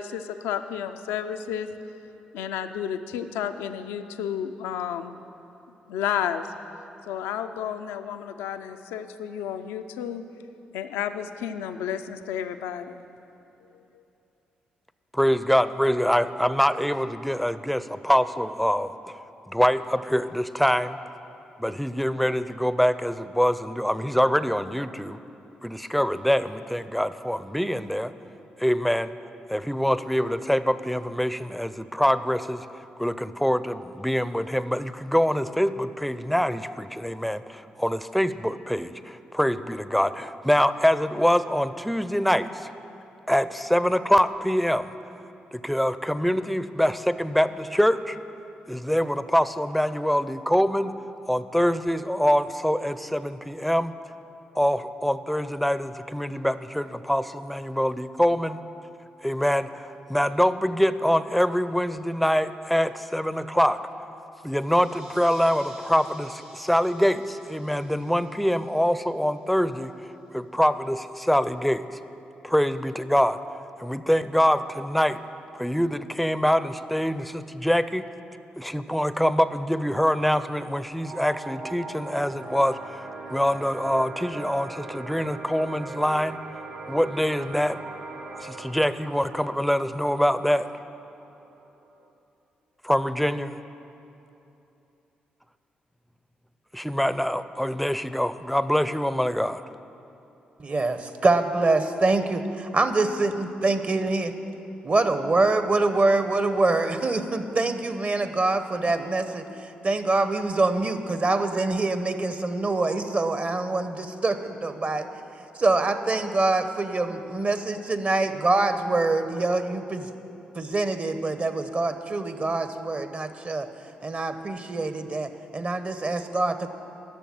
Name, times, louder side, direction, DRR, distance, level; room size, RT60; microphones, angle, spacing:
voice 1, 0.0-1.7 2.3-5.2 5.9-6.5 7.1-10.2 10.7-13.0 13.6-14.0, left 9 dB, 80° left, 9 dB, 0.4 m, -31 dB
voice 2, 15.1-19.2 19.5-21.0 21.6-25.2 25.6-28.1 28.6-29.1 29.5-42.7 43.3-44.9 45.5-48.2 48.7-50.9 51.3-53.9 54.5-58.6 59.2-63.8 64.4-69.9 70.3-71.9 72.4-73.4 73.8-75.2 75.5-78.0 78.6-86.4 86.9-87.8 88.4-90.7 92.8-93.5 96.7-99.6, equal, ahead, 13 dB, 0.5 m, -24 dB
sound 1, 64.6-69.8, right 1 dB, 85° right, 2.2 m, -53 dB
sound 2, 81.0-92.1, right 3 dB, 70° right, 0.9 m, -40 dB
voice 3, 100.6-104.3 104.8-115.1 115.5-120.1 120.5-123.7 124.0-126.7, right 2 dB, 40° right, 9 dB, 0.9 m, -25 dB
11.5 x 6.9 x 7.6 m, 2.9 s
hypercardioid pair, 40°, 4 cm